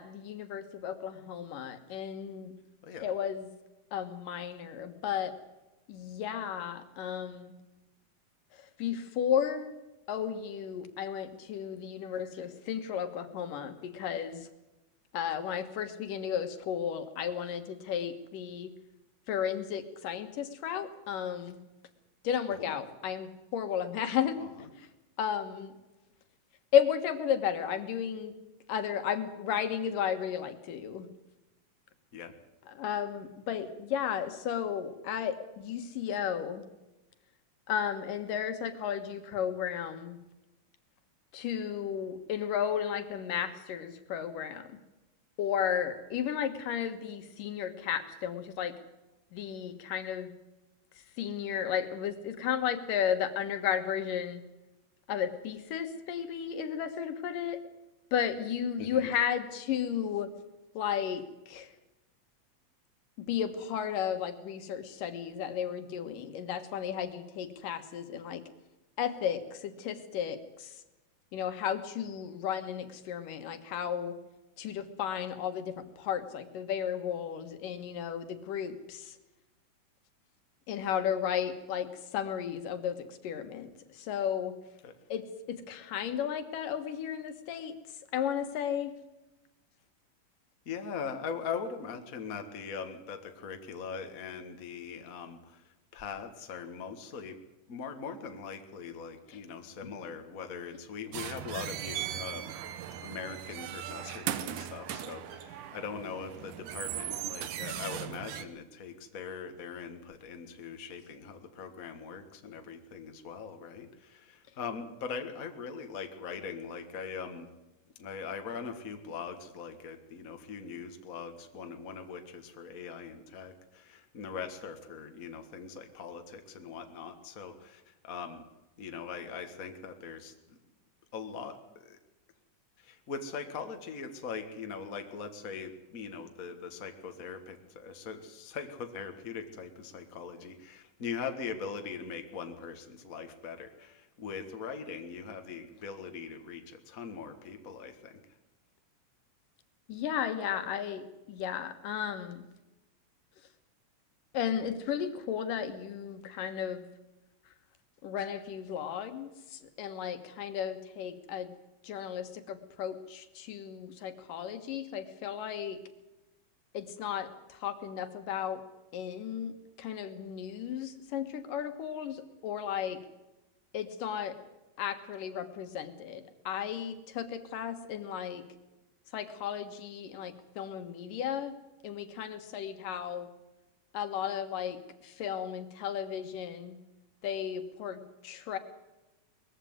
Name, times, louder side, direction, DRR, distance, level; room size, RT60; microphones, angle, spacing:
voice 1, 0.0-2.5 3.0-3.5 3.9-5.3 5.9-7.5 8.5-9.7 10.1-14.5 15.1-18.7 19.3-21.6 22.2-24.4 24.8-24.9 25.2-25.7 26.7-28.3 28.7-31.1 32.8-36.7 37.7-40.2 41.3-44.8 45.4-48.7 49.3-50.3 51.2-54.4 55.1-57.6 58.1-60.3 60.7-61.7 63.2-68.4 69.0-70.8 71.3-74.2 74.6-79.2 80.7-84.5 85.1-87.8 88.1-88.9 99.3-99.4 99.8-99.9 149.9-152.4 154.3-156.9 158.0-161.5 161.8-165.8 166.7-168.6 168.9-173.0 173.7-174.4 174.8-178.4 179.1-181.5 181.8-183.3 183.9-186.8 187.2-188.6, left 9 dB, 85° left, 8 dB, 3.1 m, -34 dB
voice 2, 24.4-24.7 32.1-32.3 58.8-59.1 84.8-84.9 90.6-97.4 97.7-117.5 118.0-128.4 128.8-130.6 131.1-132.0 132.8-148.4, left 6 dB, 35° left, 6 dB, 1.4 m, -41 dB
sound 1, 101.1-108.4, right 11 dB, 75° right, 2.6 m, -38 dB
20.5 x 14.5 x 9.5 m, 1.0 s
omnidirectional pair, 3.7 m